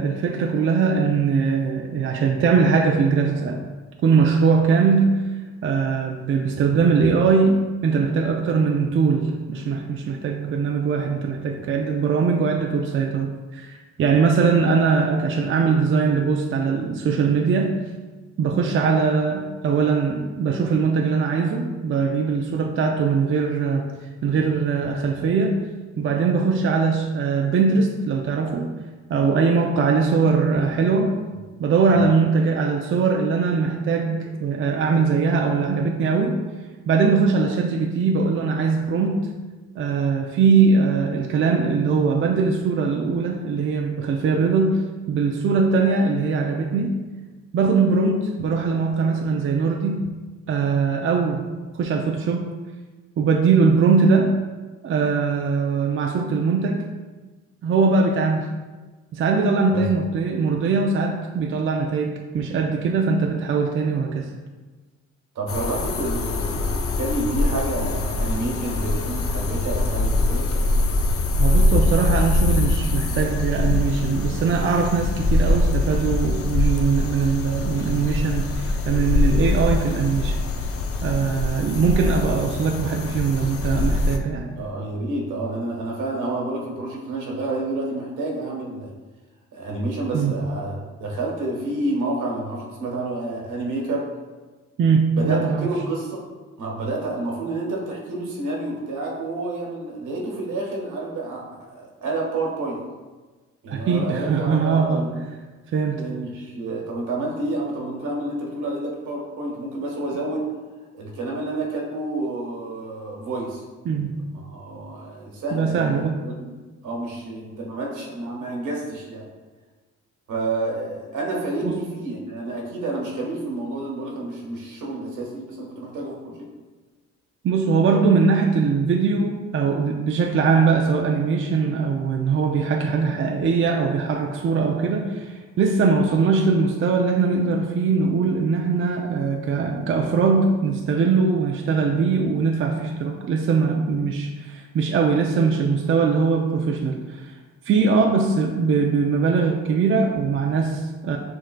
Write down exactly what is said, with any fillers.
الفكرة كلها إن عشان تعمل حاجة في الجرافيكس تكون مشروع كامل آه، باستخدام ال إيه آي، أنت محتاج أكتر من تول، مش مش محتاج برنامج واحد، أنت محتاج عدة برامج وعدة ويب سايتات. يعني مثلا أنا عشان أعمل ديزاين لبوست على السوشيال ميديا بخش على أولا بشوف المنتج اللي أنا عايزه، بجيب الصورة بتاعته من غير من غير خلفية، وبعدين بخش على بنترست لو تعرفوا أو أي موقع عليه صور حلوة، بدور على المنتج على الصور اللي أنا محتاج أعمل زيها أو اللي عجبتني أوي. بعدين بخش على شات جي بي تي بقول له أنا عايز برومبت في الكلام اللي هو بدل الصورة الأولى اللي هي بخلفية بيضاء بالصورة التانية اللي هي عجبتني. باخد البرومبت بروح على موقع مثلا زي نوردي أو بخش على الفوتوشوب وبديله البرومبت ده مع صورة المنتج، هو بقى بيتعامل. ساعات بيطلع نتائج مرضية وساعات بيطلع نتائج مش قد كده، فانت بتحاول تاني وهكذا. طب لو تفتكر تاني دي حاجة انيميشن بص، هو بصراحة أنا شغلي مش محتاج انيميشن، بس أنا أعرف ناس كتير أوي استفادوا من من الانيميشن من ال إيه آي في الانيميشن. آه ممكن أبقى أوصلك بحاجة فيهم لو أنت محتاج يعني. اه يا اه انا انا فعلا انا بقول لك البروجكت اللي انا شغال عليه دلوقتي محتاج اعمل انيميشن، بس دخلت في موقع ما اعرفش سمعت عنه انيميكر، بدات احكي له القصه، بدات المفروض ان انت بتحكي له السيناريو بتاعك وهو يعمل، لقيته في الاخر عارف قلب باوربوينت. اكيد اه فهمت. مش طب انت عملت ايه؟ طب ممكن اعمل اللي انت بتقول عليه ده بالباوربوينت، ممكن بس هو زود الكلام اللي انا كاتبه فويس. سهل ده سهل اه مش انت ما عملتش ما انجزتش يعني. فانا فاهمني فيه يعني، انا اكيد انا مش خبير في الموضوع ده، بقول لك مش مش الشغل الاساسي، بس انا كنت محتاجه في البروجكت. بص هو برضه من ناحية الفيديو أو بشكل عام بقى، سواء أنيميشن أو إن هو بيحكي حاجة حقيقية أو بيحرك صورة أو كده، لسه ما وصلناش للمستوى اللي إحنا نقدر فيه نقول إن إحنا كأفراد نستغله ونشتغل بيه وندفع فيه اشتراك. لسه مش مش قوي، لسه مش المستوى اللي هو بروفيشنال في اه بس بمبالغ كبيرة ومع ناس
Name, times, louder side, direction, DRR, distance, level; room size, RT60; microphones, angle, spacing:
voice 1, 0.0-3.6 4.0-17.8 18.4-23.9 24.2-25.6 26.0-28.7 29.1-31.2 31.6-36.4 36.9-39.3 39.7-47.0 47.5-50.1 50.5-51.5 51.7-52.5 53.2-54.4 54.8-56.8 57.6-58.5 59.1-64.3 71.4-80.4 81.0-84.5 90.1-90.4 94.8-95.7 103.7-105.1 105.7-106.0 113.9-114.2 115.5-116.2 121.6-121.8 127.4-147.3 147.6-151.2, right 5 dB, 45° right, 2 dB, 0.5 m, -21 dB
voice 2, 65.3-70.5 84.6-88.9 89.5-94.1 95.1-96.2 96.6-102.8 103.6-105.1 105.9-110.4 110.9-113.6 114.3-116.5 116.8-119.2 120.3-126.3 128.1-128.2, right 2 dB, 75° right, -2 dB, 1.4 m, -29 dB
sound 1, 65.5-84.2, left 2 dB, 50° left, 0.6 m, -23 dB
6.5 x 3.7 x 2.2 m, 1.3 s
cardioid pair, 90°, 30 cm